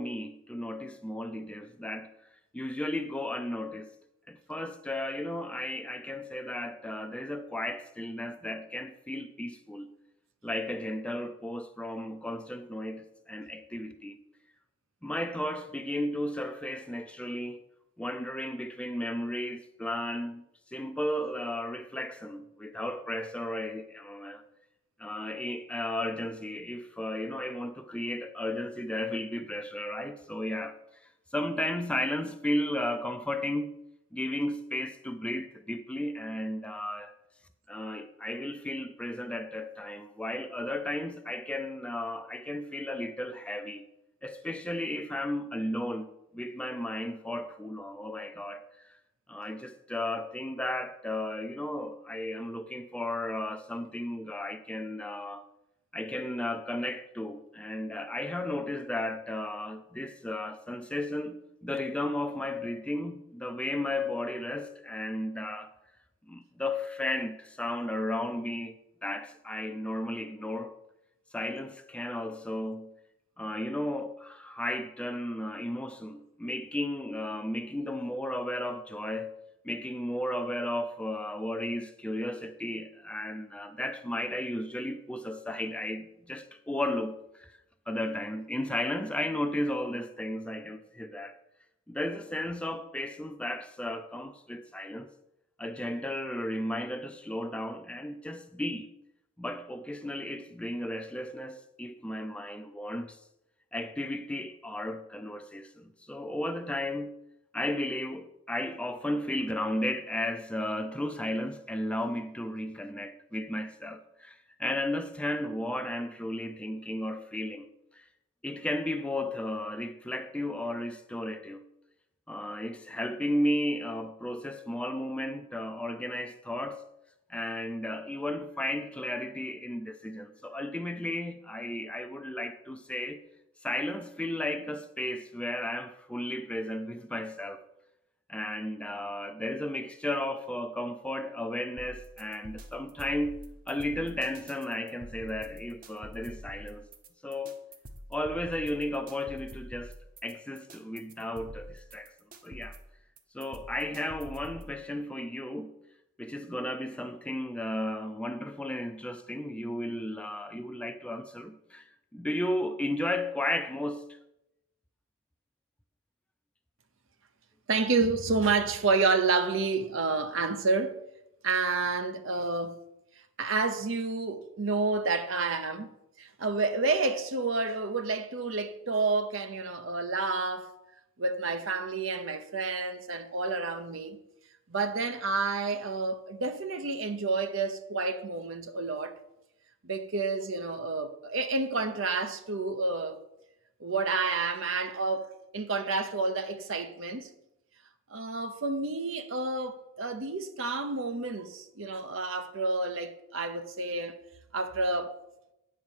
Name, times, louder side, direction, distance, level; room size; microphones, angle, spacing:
voice 1, 0.0-2.1 2.5-3.9 4.3-9.9 10.4-14.2 15.0-17.6 18.0-24.4 25.0-30.8 31.3-33.7 34.1-37.1 37.7-43.8 44.2-46.1 46.3-49.0 49.3-55.4 55.9-65.7 66.3-70.7 71.3-72.9 73.4-79.4 79.6-87.6 87.9-91.3 91.9-95.1 95.6-98.9 99.4-103.2 103.7-107.1 107.5-117.7 117.9-118.1 118.4-121.6 122.3-126.9 127.3-133.2 133.6-137.6 138.3-143.4 143.7-146.8 147.2-147.6 148.1-149.9 150.2-152.1 152.4-152.8 153.3-155.7 156.2-161.9 162.1-164.1, left 1 dB, 5° left, 0.4 m, -34 dB
sound 1, 141.8-154.8, equal, 40° right, 0.8 m, -47 dB
voice 2, 167.7-171.0 171.4-172.8 173.4-175.9 176.2-180.7 181.2-184.2 184.7-189.1 189.8-193.2 193.8-197.3 198.1-204.2 204.5-205.1, right 3 dB, 70° right, 0.8 m, -29 dB
9.1 x 4.7 x 7.2 m
head